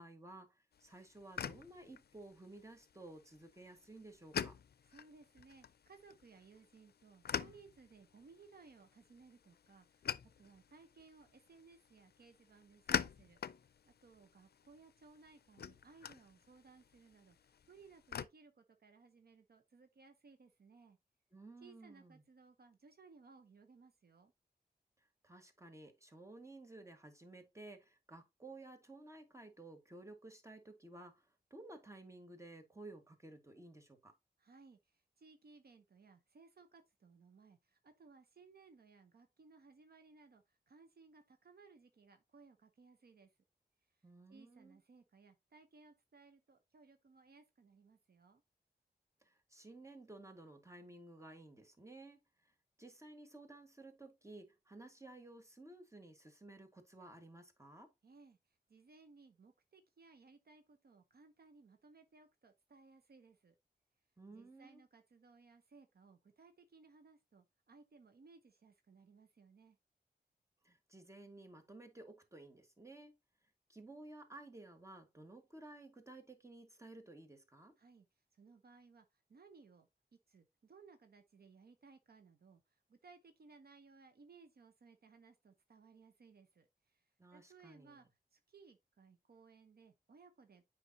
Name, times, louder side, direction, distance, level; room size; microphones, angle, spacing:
voice 1, 0.0-4.6 21.3-22.2 25.0-34.1 44.0-44.8 49.2-57.9 64.2-64.8 70.6-73.2 73.4-77.7 87.2-88.1, right 2 dB, 15° right, 1.6 m, -55 dB
sound 1, 0.7-18.3, left 8 dB, 75° left, 0.4 m, -46 dB
voice 2, 4.9-21.0 21.6-24.3 34.4-43.3 44.3-48.4 58.0-63.5 64.3-69.8 77.8-78.1 78.3-79.9 80.3-90.6, right 4 dB, 70° right, 0.9 m, -62 dB
8.2 x 5.1 x 2.8 m
wide cardioid pair, 75°, 17 cm